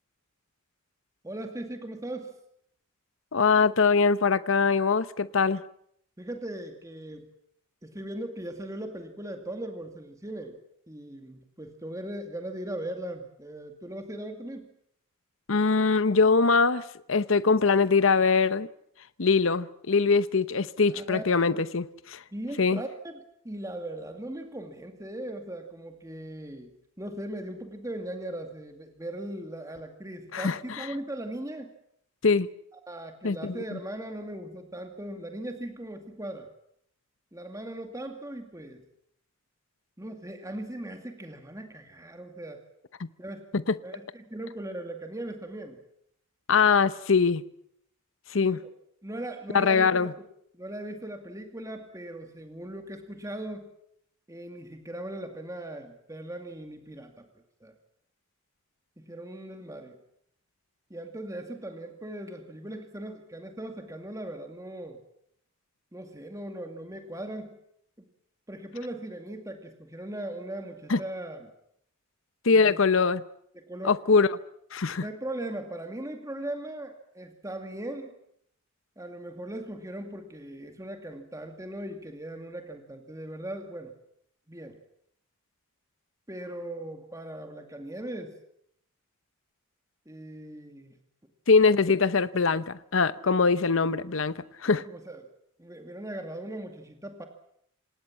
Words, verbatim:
Hola Stacy, ¿cómo estás? Ah, todo bien por acá. ¿Y vos qué tal? Fíjate que estoy viendo que ya salió la película de Thunderbolts en el cine y pues tengo gana- ganas de ir a verla. Eh, ¿tú la vas a ir a ver también? Mm, yo más estoy con planes de ir a ver Lilo, Lilo y Stitch, Stitch Ah, prácticamente, sí. vi el Sí. tráiler y la verdad no me convence, ¿eh? O sea, como que, no sé, me dio un poquito de ñáñaras eh, ve- ver la- a la actriz. Está, sí está bonita la niña, Sí. a que la hace de Este, hermana no me gustó tanto. La niña sí como sí cuadra, la hermana no tanto y pues no sé, a mí se me hace que la van a cagar, o sea, ya ves, ya ves que hicieron con la de Blancanieves también. Ah, sí. Sí. Digo, no la, no La la he visto la, regaron. no la he visto la película, pero según lo que he escuchado, eh, ni siquiera vale la pena verla ni, ni pirata, pues, o sea, hicieron un desmadre. Y antes de eso también, pues, las películas que, están, que han estado sacando, la verdad, no, no sé, no, no, no me cuadran. Por ejemplo, La Sirenita, que escogieron una, una muchacha Sí, de eh, color. de color. Oscuro. No hay problema, para mí no hay problema, está bien. A lo mejor la escogieron porque es una cantante, ¿no? Y querían una cantante de verdad, bueno, bien. Pero para Blancanieves, eh, Sí, necesita ser blanca. Ah, como dice el nombre, blanca. sí, o sea, hubieran agarrado una muchachita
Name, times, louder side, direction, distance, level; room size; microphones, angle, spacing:
voice 1, 1.2-2.3 6.2-7.3 7.8-10.6 10.9-14.7 20.9-21.6 22.3-31.7 32.7-36.5 37.3-38.8 40.0-42.6 43.2-43.4 43.8-45.8 48.4-48.7 49.0-50.1 50.5-53.7 54.3-57.3 57.6-57.8 59.0-60.0 60.9-65.0 65.9-67.6 68.0-68.1 68.5-71.5 72.5-72.8 73.5-74.0 74.9-78.1 79.0-83.9 84.5-84.8 86.3-88.4 90.1-90.9 94.6-95.3 95.6-97.3, right 1 dB, 15° right, 2.2 m, -39 dB
voice 2, 3.3-5.6 15.5-18.7 19.2-22.2 22.6-22.8 30.3-30.9 32.2-32.5 33.2-33.6 43.5-43.8 46.5-47.4 48.3-48.6 49.5-50.1 70.9-71.0 72.4-73.2 73.8-74.3 74.7-75.0 91.5-94.8, left 4 dB, 65° left, 0.8 m, -22 dB
26.5 x 19.0 x 7.5 m
head